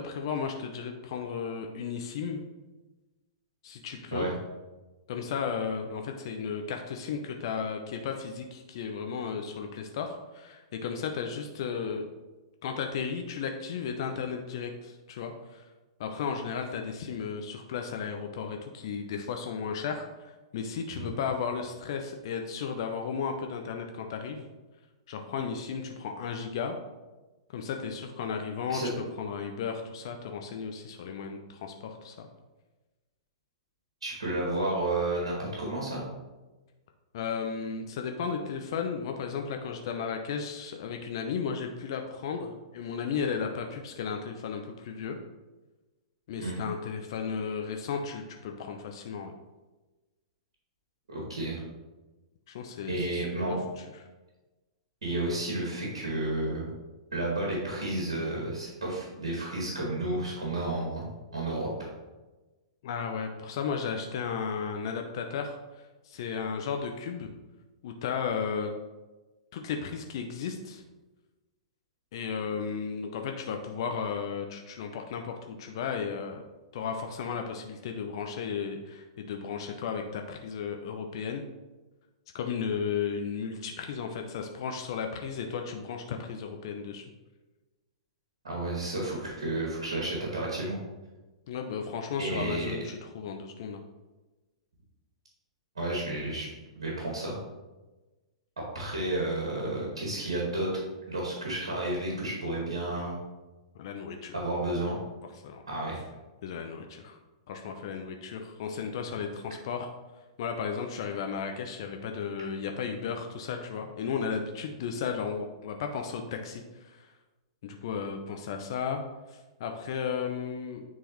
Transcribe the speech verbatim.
prévoir, moi je te dirais de prendre euh, une eSIM si tu peux. Ouais. Comme ça, euh, en fait, c'est une carte SIM que t'as, qui est pas physique, qui est vraiment euh, sur le Play Store. Et comme ça, t'as juste, euh, quand t'atterris, tu l'actives et t'as Internet direct, tu vois. Après, en général, t'as des SIM euh, sur place à l'aéroport et tout qui, des fois, sont moins chers. Mais si tu veux pas avoir le stress et être sûr d'avoir au moins un peu d'Internet quand t'arrives, genre prends une eSIM, tu prends un giga. Comme ça, t'es sûr qu'en arrivant, tu peux C'est- prendre un Uber, tout ça, te renseigner aussi sur les moyens de transport, tout ça. Tu peux l'avoir euh, n'importe comment, ça? Euh, ça dépend des téléphones. Moi, par exemple, là, quand j'étais à Marrakech avec une amie, moi, j'ai pu la prendre. Et mon amie, elle, elle a pas pu parce qu'elle a un téléphone un peu plus vieux. Mais si t'as un Hmm. téléphone euh, récent, tu, tu peux le prendre facilement. Ouais. Ok. Franchement, c'est, c'est Et super bien bon, foutu. il y a aussi le fait que là-bas, les prises, euh, c'est pas f- des frises comme nous, ce qu'on a en, en Europe. Ah ouais, pour ça, moi, j'ai acheté un adaptateur. C'est un genre de cube où t'as euh, toutes les prises qui existent. Et euh, donc, en fait, tu vas pouvoir, euh, tu, tu l'emportes n'importe où tu vas et tu auras forcément la possibilité de brancher et, et de brancher toi avec ta prise euh, européenne. C'est comme une, une multiprise en fait. Ça se branche sur la prise et toi, tu branches ta prise européenne dessus. Ah ouais, ça, faut que, faut que je l'achète impérativement. Ouais, bah, franchement, sur Amazon, Et tu trouves en deux secondes, hein. ouais, je vais, je vais prendre ça. Après, euh, qu'est-ce qu'il y a d'autre lorsque je serai arrivé que je pourrais bien La nourriture, avoir besoin? forcément. Ah ouais. Déjà la nourriture. Franchement, fais la nourriture. Renseigne-toi sur les transports. Moi, là, par exemple, je suis arrivé à Marrakech, il y avait pas de, il y a pas Uber, tout ça, tu vois. Et nous, on a l'habitude de ça, genre, on va pas penser au taxi. Du coup, euh, penser à ça. Après, euh,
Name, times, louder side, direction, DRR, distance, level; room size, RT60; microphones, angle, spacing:
voice 1, 0.0-2.4 3.6-4.3 5.1-12.1 12.6-15.6 16.0-24.5 25.1-26.8 27.5-28.8 29.2-32.3 37.1-45.2 46.3-49.3 52.5-53.6 62.8-65.6 66.0-67.3 67.8-68.7 69.5-70.8 72.1-76.4 76.7-81.4 82.3-87.0 91.5-93.8 103.8-104.4 105.4-105.6 106.4-107.2 107.5-109.9 110.4-117.1 117.6-119.0 119.3-120.9, left 6 dB, 55° left, 4 dB, 0.6 m, -34 dB
voice 2, 34.0-36.0 46.4-46.6 51.1-51.6 52.9-53.6 55.0-56.7 57.1-61.9 88.4-90.8 92.2-92.7 95.8-96.5 96.7-97.4 98.7-100.7 101.1-103.2 104.3-105.0 105.7-106.0, right 2 dB, 70° right, -3 dB, 2.0 m, -31 dB
9.4 x 3.8 x 3.1 m, 1.2 s
figure-of-eight pair, 105°, 3 cm